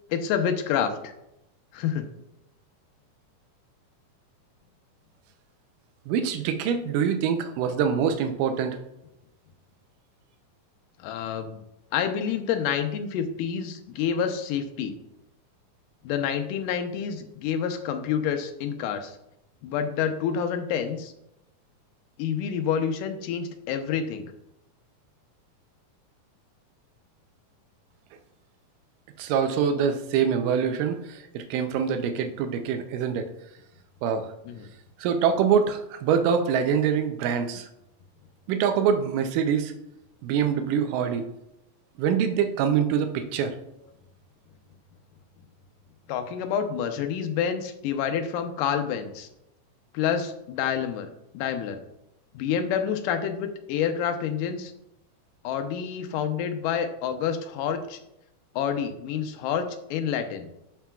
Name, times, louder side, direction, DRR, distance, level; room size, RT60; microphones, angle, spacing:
voice 1, 0.1-1.1 1.7-2.0 11.0-11.6 11.9-14.9 16.0-19.2 19.6-21.1 22.2-24.3 34.5-34.7 46.1-49.3 49.9-51.1 51.3-51.8 52.3-54.7 55.4-58.0 58.6-60.5, left 8 dB, 85° left, 7 dB, 2.3 m, -28 dB
voice 2, 6.1-8.8 29.2-33.3 34.0-34.3 35.0-37.7 38.5-39.7 40.2-41.3 42.0-43.6, right 7 dB, 85° right, 7 dB, 2.3 m, -24 dB
13.0 x 4.5 x 2.3 m, 0.85 s
omnidirectional pair, 3.7 m